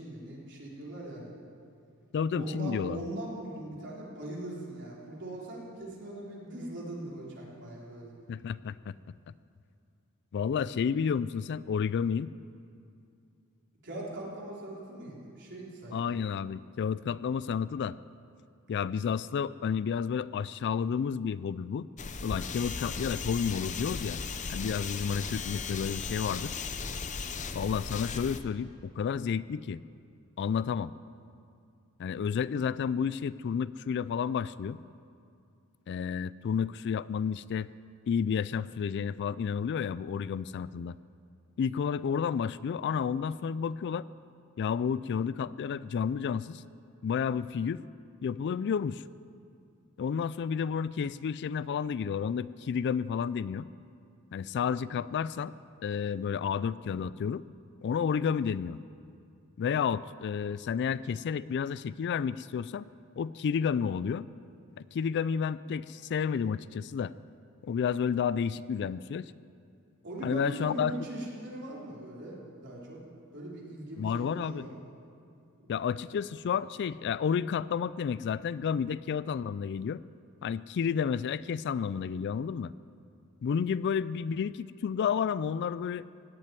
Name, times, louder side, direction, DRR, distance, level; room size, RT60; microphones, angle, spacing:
voice 1, 0.0-1.3 2.3-8.1 13.8-16.1 70.0-73.0 73.3-74.7, right 1 dB, 55° right, -4 dB, 3.7 m, -40 dB
voice 2, 2.1-3.0 8.3-9.0 10.3-12.3 15.9-18.0 18.7-21.9 22.2-24.2 24.5-26.5 27.5-29.8 30.4-30.9 32.0-34.8 35.9-37.7 38.1-40.9 41.6-44.0 44.6-46.6 47.0-47.8 48.2-49.0 50.0-53.7 54.3-55.5 55.8-57.4 57.8-58.8 59.6-62.9 63.2-64.3 64.8-67.1 67.6-69.3 70.2-70.9 74.0-74.7 75.7-80.0 80.4-82.7 83.4-86.0, left 7 dB, 55° left, 18 dB, 0.3 m, -31 dB
sound 1, 22.0-28.4, left 5 dB, 35° left, 0.7 m, -36 dB
17.0 x 7.6 x 9.6 m, 2.4 s
head